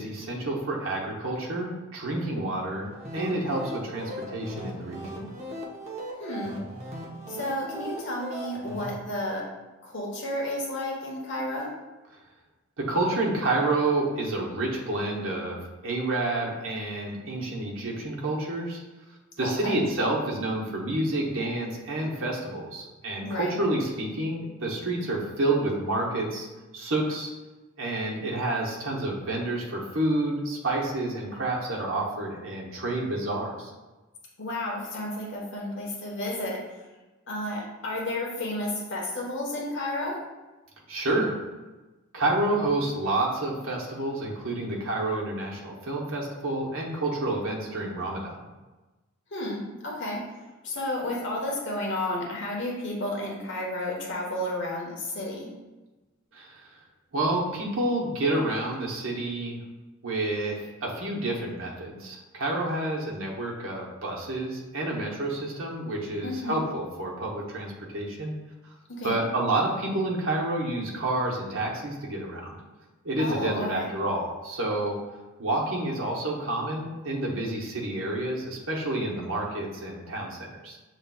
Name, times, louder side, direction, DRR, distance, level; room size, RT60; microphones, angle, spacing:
voice 1, 0.0-5.3 12.8-18.8 19.4-26.5 26.7-27.3 27.8-33.7 40.9-41.4 42.1-48.4 56.3-56.7 57.1-59.6 60.0-68.3 69.0-72.6 73.0-75.0 75.4-80.8, right 2 dB, 75° right, -2 dB, 1.0 m, -29 dB
sound 1, 2.8-8.9, equal, 35° right, 0.8 m, -38 dB
voice 2, 6.2-6.6 7.3-9.4 9.8-11.7 19.4-19.8 23.2-23.6 34.4-36.8 37.3-40.2 49.3-50.2 50.6-55.5 66.2-66.6 68.9-69.2 73.2-73.9, left 1 dB, 65° left, -2 dB, 1.2 m, -32 dB
7.3 x 3.1 x 2.3 m, 1.1 s
head